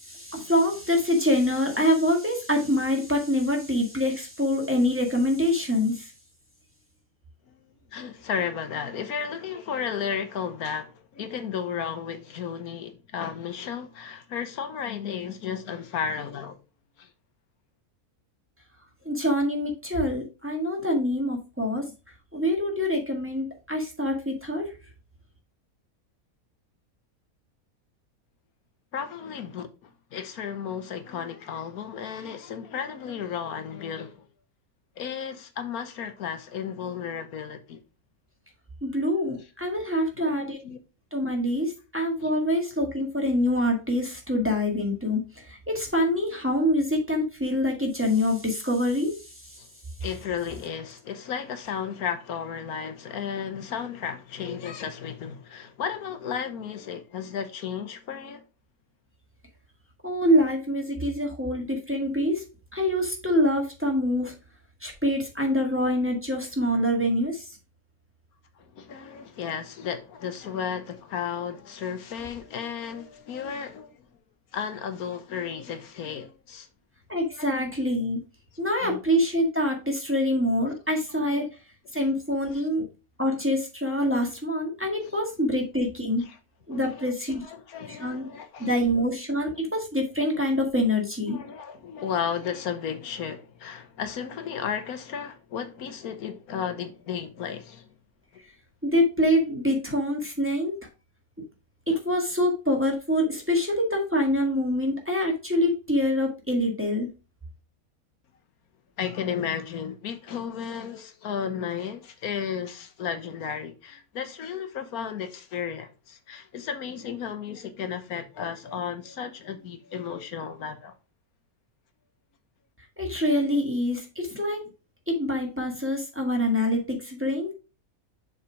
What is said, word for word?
From this genre, I have always admired but never deeply explored any recommendations. Sorry about that. If you're looking for a lyrical depth, you can go wrong with Joni uh, Mitchell. Her songwriting is just unparalleled. Johnny Mitchell, I know the name of course. Where would you recommend I start with her? Probably Blue. It's her most iconic album and it's incredibly raw and beautiful. It's a masterclass in vulnerability. Blue. I will have to add it to my list. I'm always looking for a new artist to dive into. It's funny how music can feel like a journey of discovery. It really is. It's like a soundtrack to our lives, and the soundtrack changes as we do. What about live music? Has that changed for you? Oh, live music is a whole different beast. I used to love the move, speeds, and the raw energy of smaller venues. Yes, that the sweat, the crowd, surfing, and pure unadulterated chaos. Exactly. Now I appreciate the artistry more. I saw a symphony orchestra last month and it was breathtaking. The precision, the emotion, it was different kind of energy. Wow, that's a big shift. A symphony orchestra? What piece did you uh, did they play? They played Beethoven's Ninth. It was so powerful, especially the final moment. I actually tear up a little. I can imagine. Beethoven's uh, Ninth is legendary. That's really profound experience. It's amazing how music can affect us on such a deep emotional level. It really is. It's like it bypasses our analytics brain.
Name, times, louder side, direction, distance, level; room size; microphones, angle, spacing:
voice 1, 0.0-6.1 19.0-21.9 22.3-24.7 38.8-40.6 41.1-49.5 60.0-62.4 62.7-64.3 64.8-67.6 77.1-78.2 78.6-81.4 81.9-82.8 83.2-86.2 86.7-87.4 87.9-88.3 88.6-91.4 98.8-100.8 101.9-107.1 123.0-124.6 125.1-127.5, left 1 dB, 10° right, 1.7 m, -25 dB
voice 2, 7.9-16.6 17.0-17.1 28.9-34.2 35.0-37.8 40.2-40.8 42.2-42.3 49.6-49.7 50.0-58.4 68.6-74.0 74.5-76.7 77.3-77.5 78.8-79.0 81.1-81.5 82.5-82.7 86.3-86.4 86.7-88.7 91.3-97.9 98.3-98.4 109.0-120.9, left 7 dB, 80° left, 1.4 m, -34 dB
6.9 x 4.2 x 4.9 m
omnidirectional pair, 1.5 m